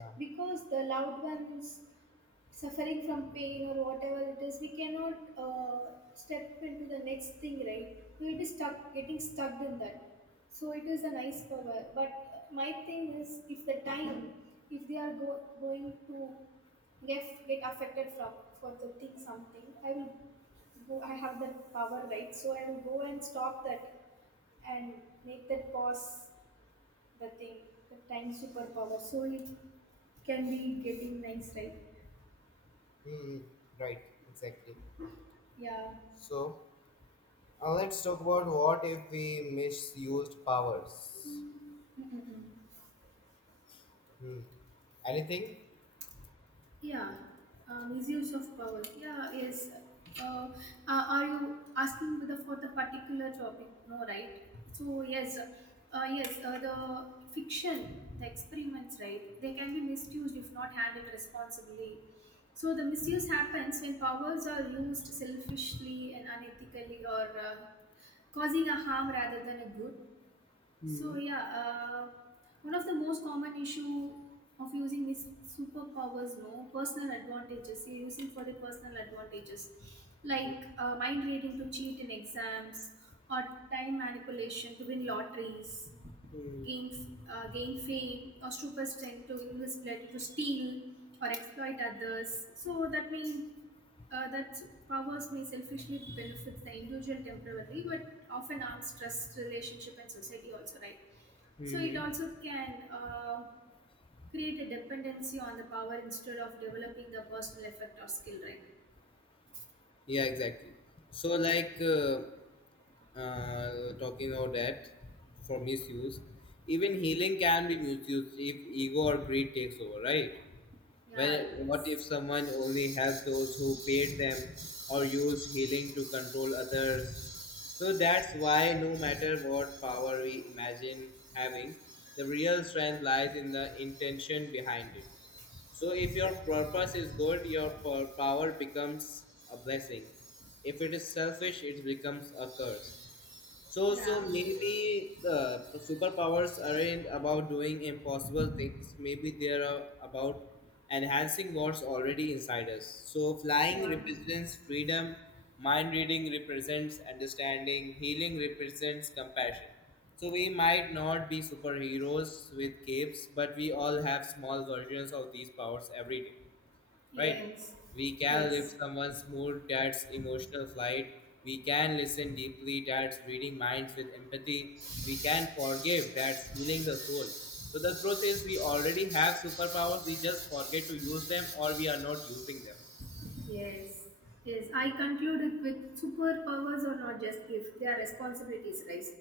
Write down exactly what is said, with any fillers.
because the loved ones suffering from pain or whatever it is, we cannot uh, step into the next thing, right? We will be stuck, getting stuck in that. So it is a nice power. But my thing is, if the time, if they are go, going to get get affected from for the thing something, I will go. I have that power, right? So I will go and stop that and make that pause the thing, the time superpower. So it can be getting nice, right? Mm, right, exactly. Yeah. So uh, let's talk about what if we misused powers. Mm-mm. Hmm. Anything? Yeah. Uh, misuse of power. Yeah. Yes. Uh, uh, are you asking for the for the particular topic? No, right? So yes. Uh, yes. Uh, the fiction, the experiments, right? They can be misused if not handled responsibly. So the misuse happens when powers are used selfishly and unethically, or uh, causing a harm rather than a good. So yeah, uh, one of the most common issue of using these superpowers, no personal advantages. You're using for the personal advantages, like uh, mind reading to cheat in exams, or time manipulation to win lotteries, Hmm. gain uh, gain fame, or super strength to use blood to steal or exploit others. So that means uh, that powers may selfishly benefit the individual temporarily, but often harms trust, relationship, and society also, right? So it Hmm. also can uh, create a dependency on the power instead of developing the personal effect or skill, right? Yeah, exactly. So, like uh, uh, talking about that for misuse, even healing can be misused if ego or greed takes over, right? Yeah, When what if yes. someone only helps those who paid them or use healing to control others? So that's why no matter what power we imagine having, the real strength lies in the intention behind it. So if your purpose is good, your po- power becomes a blessing. If it is selfish, it becomes a curse. So, so Yeah. maybe the superpowers aren't about doing impossible things. Maybe they are about enhancing what's already inside us. So, flying Yeah. represents freedom, mind reading represents understanding, healing represents compassion. So, we might not be superheroes with capes, but we all have small versions of these powers every day, right? Yes. We can lift Yes. someone's mood, that's emotional flight. We can listen deeply, that's reading minds with empathy. We can forgive, that's healing the soul. So the truth is, we already have superpowers, we just forget to use them or we are not using them. Yes, yes. I concluded with superpowers are not just gifts; they are responsibilities, right?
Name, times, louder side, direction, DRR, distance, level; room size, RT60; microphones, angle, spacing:
voice 1, 0.2-1.6 2.6-5.9 6.3-7.9 8.2-9.9 10.6-13.2 13.7-14.3 14.7-16.3 17.0-17.2 17.5-18.3 18.6-20.1 20.9-23.8 24.6-25.0 25.2-26.0 27.2-27.6 28.1-29.4 30.3-31.7 35.0-35.1 35.6-35.9 42.0-42.5 46.8-47.1 47.7-49.8 50.1-53.5 53.9-54.3 54.8-55.4 55.9-57.0 57.4-57.9 58.2-62.0 62.6-67.6 68.3-69.9 71.0-72.1 72.6-74.1 74.6-75.1 75.6-79.6 80.2-80.5 80.8-82.7 83.3-85.6 86.6-86.9 87.3-90.7 91.2-92.3 92.6-93.4 94.1-94.5 94.9-98.0 98.3-100.9 101.7-103.4 104.3-107.7 108.0-108.6 121.1-121.7 122.4-128.0 128.5-128.6 129.1-129.2 130.1-130.2 136.0-136.2 136.5-137.2 137.6-137.8 142.5-143.1 143.9-144.7 146.6-146.8 148.4-148.7 153.7-154.0 167.1-167.6 168.3-168.5 174.8-182.6 183.1-183.8 184.4-185.8 186.0-189.0, right 1 dB, 60° right, 1 dB, 2.9 m, -38 dB
voice 2, 33.1-33.4 33.8-34.0 34.4-34.5 36.3-36.5 37.6-40.8 41.1-41.9 44.2-44.4 45.0-45.5 70.8-71.2 86.3-86.7 101.6-102.0 110.1-110.7 111.1-112.3 113.1-114.8 115.5-116.2 116.7-120.3 121.1-124.5 124.9-127.1 127.8-131.7 132.2-135.0 135.8-139.2 139.5-140.1 140.6-142.9 143.7-148.7 149.0-150.4 150.9-155.1 155.6-159.7 160.2-166.2 167.2-167.4 167.9-171.0 171.4-174.7 175.1-177.3 177.7-182.7, left 3 dB, 25° left, 9 dB, 0.6 m, -33 dB
26.5 x 11.5 x 4.6 m, 1.1 s
head